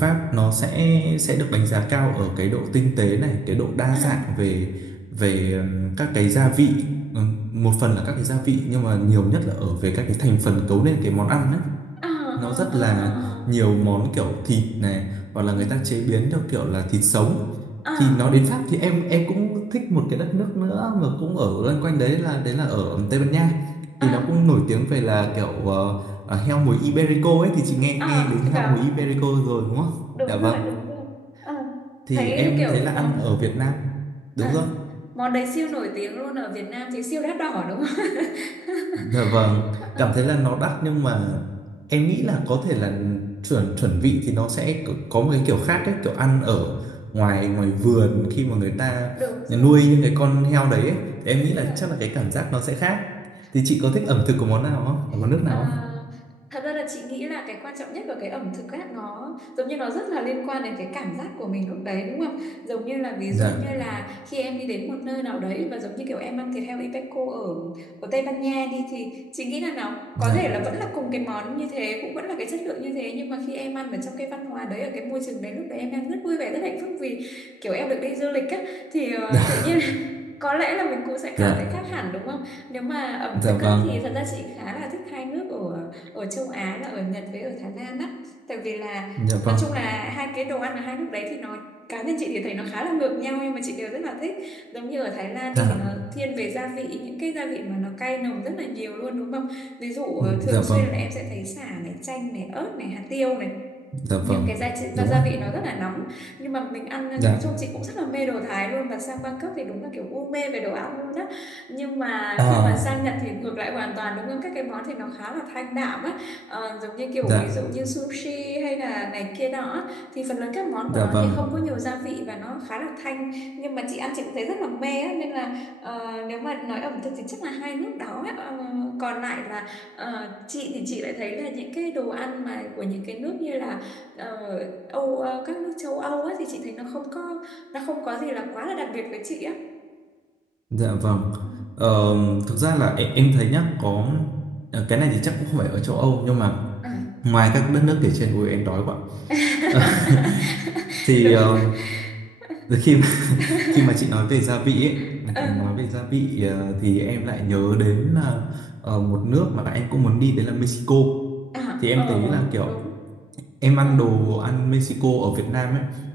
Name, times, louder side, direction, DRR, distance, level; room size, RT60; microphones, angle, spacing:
voice 1, 0.0-11.7 12.4-13.2 13.5-17.5 18.0-23.6 24.0-30.0 30.3-30.6 32.1-33.9 34.4-34.7 39.0-41.4 41.9-49.2 49.5-53.1 53.5-55.7 63.3-63.6 70.2-70.4 79.3-79.7 81.4-81.6 83.3-83.9 89.2-89.7 95.5-95.8 100.2-100.9 103.9-104.5 104.9-105.2 107.2-107.4 112.4-112.8 117.3-117.5 120.9-121.4 140.7-141.3 141.8-144.3 144.7-146.6 147.2-149.2 149.7-150.5 151.0-151.7 152.7-161.2 161.8-162.7 163.6-165.9, right 4 dB, 25° right, 6 dB, 0.4 m, -20 dB
voice 2, 12.0-13.5 15.5-15.8 17.8-18.2 24.0-24.3 28.0-28.9 30.1-31.1 31.4-31.7 32.1-33.3 34.4-34.6 35.1-39.5 39.8-40.1 49.0-49.8 51.3-51.8 54.0-54.2 55.5-56.1 56.5-80.1 80.4-88.2 88.5-103.6 104.2-139.6 141.4-141.6 146.8-147.1 149.3-152.6 153.4-153.9 155.0-155.6 161.5-163.0 163.8-164.1, right 1 dB, ahead, 3 dB, 0.8 m, -29 dB
9.3 x 3.9 x 2.6 m, 1.5 s
cardioid pair, 80°, 16 cm